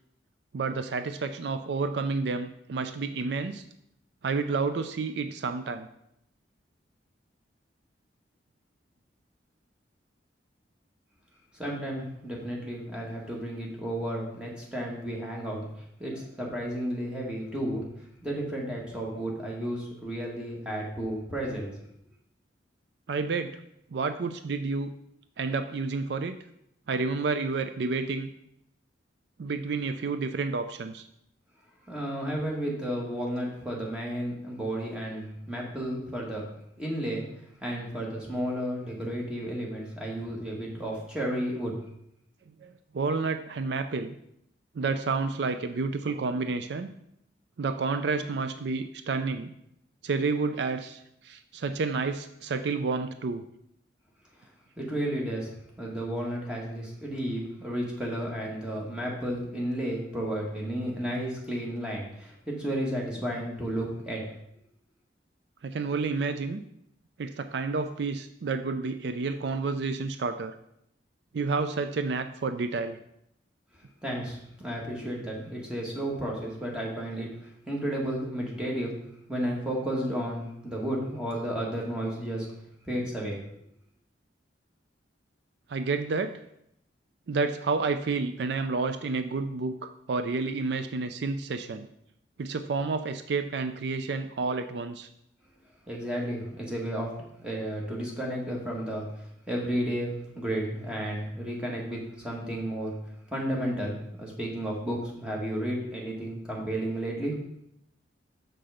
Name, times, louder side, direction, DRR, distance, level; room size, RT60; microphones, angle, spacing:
voice 1, 0.5-3.6 4.2-5.9 23.1-23.6 23.9-24.9 25.4-26.4 26.9-28.3 29.4-31.1 42.6-44.2 44.8-46.9 47.6-49.5 50.0-53.5 65.6-66.6 67.2-70.5 71.3-73.0 85.7-86.4 87.3-91.9 92.4-95.1, right 4 dB, 65° right, 9 dB, 0.4 m, -30 dB
voice 2, 11.5-15.7 16.0-17.8 18.2-21.7 31.9-36.4 36.8-37.2 37.6-41.7 54.8-55.5 55.8-64.2 74.0-78.9 79.3-82.5 82.9-83.4 95.9-99.1 99.5-103.0 103.3-107.4, right 1 dB, 5° right, -3 dB, 1.7 m, -32 dB
6.7 x 5.9 x 5.0 m, 0.76 s
head